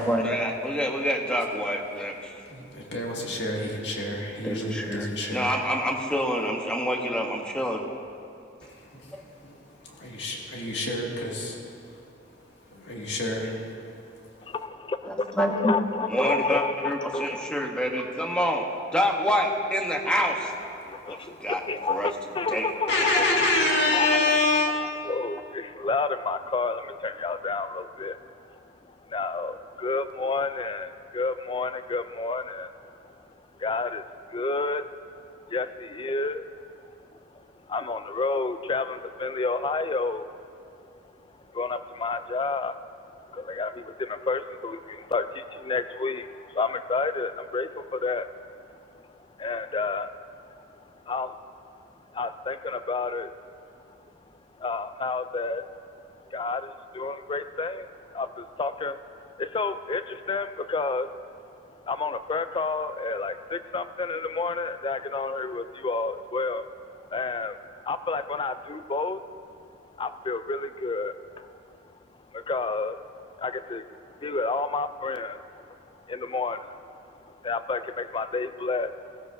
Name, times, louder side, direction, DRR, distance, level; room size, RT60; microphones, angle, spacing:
voice 1, 0.0-2.3 4.4-7.9 9.1-9.2 15.1-15.8 16.1-20.5 21.1-21.6 21.9-22.1 22.5-22.7 23.5-25.0, equal, 5° left, 1 dB, 1.0 m, -27 dB
voice 2, 2.5-5.6 9.0-9.1 9.4-9.5 9.8-11.4 12.7-13.7 21.1-21.2 22.9-24.7, left 2 dB, 60° left, -2 dB, 2.1 m, -27 dB
voice 3, 14.4-17.3 20.9-23.4 23.9-24.4 25.0-28.2 29.1-32.7 33.6-34.8 35.5-36.5 36.8-36.9 37.7-40.3 41.5-42.8 43.3-48.3 49.4-50.1 51.1-51.3 52.1-53.3 54.6-55.7 56.3-59.0 59.4-61.1 61.9-66.7 67.1-67.6 67.8-69.2 70.0-71.5 72.3-73.0 73.4-73.9 74.2-75.8 76.1-76.8 77.3-79.3, left 3 dB, 25° left, 11 dB, 0.4 m, -30 dB
17.0 x 16.0 x 2.7 m, 2.6 s
head